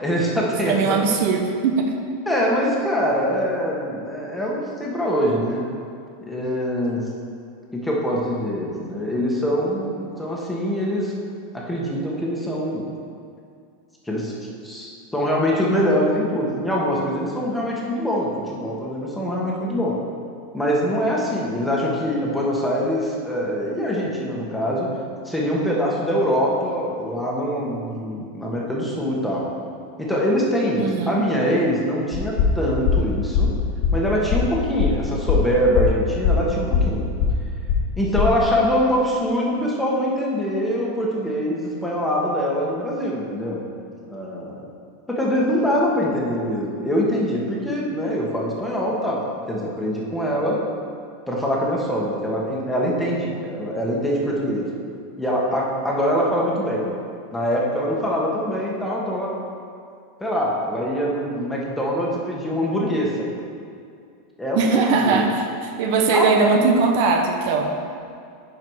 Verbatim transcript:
Exatamente. Seria um absurdo. É, mas, cara, é, é, é o que tem pra hoje, né? É, o que eu posso dizer? Eles são, são assim, eles acreditam que eles são, que eles são realmente os melhores em tudo. Em algumas coisas eles são realmente muito bons. No futebol, por exemplo, eles são realmente muito bons. Mas não é assim. Eles acham que Buenos Aires, é, e a Argentina, no caso, seria um pedaço da Europa, lá no, na América do Sul e tal. Então, eles têm isso. A minha ex não tinha tanto isso, mas ela tinha um pouquinho. Essa soberba argentina, ela tinha um pouquinho. Então, ela achava um absurdo o pessoal não entender o português espanholado dela no Brasil, entendeu? Porque às vezes não dava para entender mesmo. Eu entendi porque, né, eu falo espanhol e tal. Quer dizer, aprendi com ela para falar com a minha sogra. Ela, ela entende, ela entende português. E ela, agora ela fala muito bem. Na época ela não falava tão bem e tal, então ela, sei lá, ela ia no McDonald's e pedia uma hamburguesa. É um E vocês ainda mantêm contato, então?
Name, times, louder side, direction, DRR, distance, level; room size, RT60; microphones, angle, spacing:
voice 1, 0.0-1.0 2.3-5.6 6.2-7.0 7.7-11.1 11.5-12.8 14.0-14.3 14.6-19.9 20.5-24.9 25.2-29.5 30.0-33.5 33.9-37.0 38.0-43.6 44.1-44.6 45.1-50.6 51.3-54.7 55.2-56.8 57.3-59.3 60.2-63.3 64.4-65.2 66.1-66.3, equal, 5° left, -4 dB, 1.5 m, -23 dB
voice 2, 0.7-1.9 30.8-31.3 64.6-67.7, right 4 dB, 60° right, 3 dB, 0.9 m, -20 dB
sound 1, 32.1-38.5, left 6 dB, 55° left, 1.5 m, -21 dB
10.5 x 4.9 x 4.8 m, 2.3 s
supercardioid pair, 140°, 0 cm